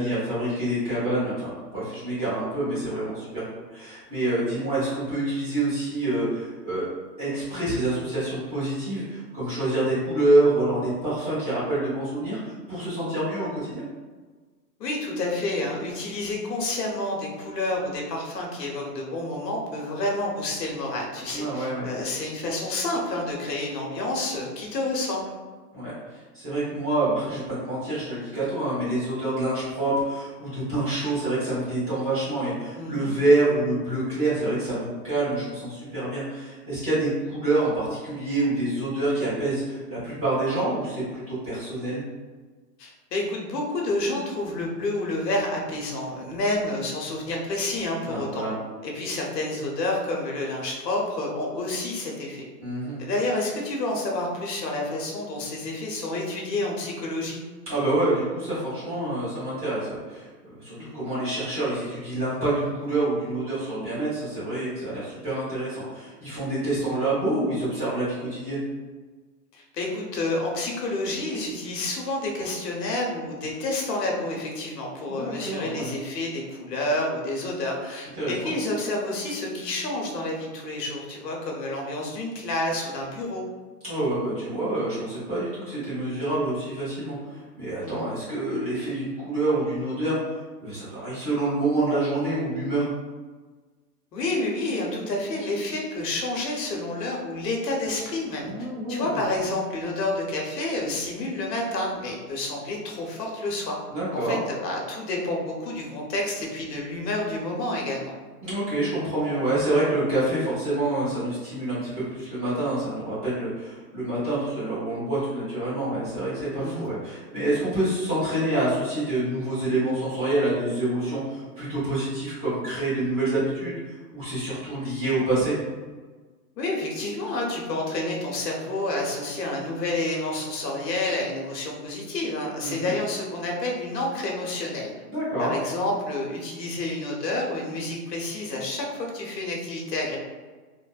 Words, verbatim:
à fabriquer des cabanes, enfin, bref, je m'égare un peu, mais c'est vraiment super cool. Mais, heu, dis-moi, est-ce qu'on peut utiliser aussi, heu heu, exprès ces associations positives, comme choisir des couleurs ou alors des parfums qui rappellent de bons souvenirs, pour se sentir mieux au quotidien? Oui, tout à fait, hein. Utiliser consciemment des couleurs ou des parfums qui évoquent de bons moments peut vraiment booster le moral, tu sais. Ah ouais, ouais. Euh, c'est une façon simple, hein, de créer une ambiance euh, qui te ressemble. Ouais, c'est vrai que moi, bah, je vais pas te mentir, je te le dis qu'à toi, hein, mais les odeurs de linge propre ou de pain chaud, c'est vrai que ça me détend vachement et le Mhm. vert ou le bleu clair, c'est vrai que ça me calme, je me sens super bien. Est-ce qu'il y a des couleurs en particulier ou des odeurs qui apaisent la plupart des gens ou c'est plutôt personnel? Bah, écoute, beaucoup de gens trouvent le bleu ou le vert apaisant, même euh, sans souvenir précis, hein, pour Ah autant. voilà. Et puis certaines odeurs, comme le linge propre, ont aussi cet effet. Mmh. D'ailleurs, est-ce que tu veux en savoir plus sur la façon dont ces effets sont étudiés en psychologie? Ah bah ouais, du coup ça franchement, heu, ça m'intéresse, ouais. Heu, surtout comment les chercheurs, ils étudient l'impact d'une couleur ou d'une odeur sur le bien-être, ça c'est vrai que ça a l'air super intéressant. Ils font des tests en labo ou ils observent la vie quotidienne? Bah, écoute, heu, en psychologie, ils utilisent souvent des questionnaires ou des tests en labo, effectivement, pour, heu, mesurer D'accord, les ouais, effets des couleurs ou des odeurs. Et puis, intéressant. ils observent aussi ce qui change dans la vie de tous les jours, tu vois? Comme, heu, l'ambiance d'une classe ou d'un bureau. Oh ouais, bah, tu vois, heu, je pensais pas du tout que c'était mesurable aussi facilement. Mais attends, est-ce que l'effet d'une couleur ou d'une odeur, heu, ça varie selon le moment de la journée ou l'humeur? Oui, oui, oui, hein, tout à fait. L'effet peut changer selon l'heure ou l'état d'esprit même. Ah Tu vois, par ouais, exemple, une odeur de café, heu, stimule le matin, mais peut sembler trop forte le soir. En fait, d'accord. bah, tout dépend beaucoup du contexte et puis de l'humeur du moment également. OK, je comprends mieux. Ouais, c'est vrai que le café, forcément, ça nous stimule un petit peu plus le matin, ça nous rappelle le le matin, parce que c'est l'heure où on le boit tout naturellement, ouais, c'est vrai que c'est pas faux, Mmh. ouais. Mais est-ce qu'on peut s'entraîner à associer de nouveaux éléments sensoriels à des émotions plutôt positives, comme créer de nouvelles habitudes, ou c'est surtout lié au passé? Oui, effectivement, hein, tu peux entraîner ton cerveau à associer un nouvel élément sensoriel à une émotion positive, hein. C'est Mmh. d'ailleurs ce qu'on appelle une encre émotionnelle. Par D'accord. exemple, euh, utiliser une odeur ou une musique précise à chaque fois que tu fais une activité agréable.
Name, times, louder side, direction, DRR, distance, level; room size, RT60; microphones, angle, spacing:
voice 1, 0.0-3.4 3.7-6.8 7.2-12.4 12.7-13.8 21.3-21.9 25.7-42.0 48.0-48.5 52.6-53.0 57.7-68.6 75.1-75.9 78.2-78.5 83.8-92.9 98.4-99.2 103.9-104.4 108.4-125.5 132.6-132.9 135.1-135.5, right 2 dB, 20° right, -12 dB, 0.9 m, -27 dB
voice 2, 14.8-25.4 32.8-33.1 42.8-48.4 48.8-52.5 53.0-57.4 60.8-61.0 69.5-83.4 87.8-88.0 94.1-103.8 104.1-104.4 104.6-108.1 116.6-116.9 126.6-134.9 135.4-140.2, left 2 dB, 75° left, -1 dB, 0.9 m, -29 dB
2.7 x 2.1 x 2.3 m, 1.3 s
hypercardioid pair, 170°, 49 cm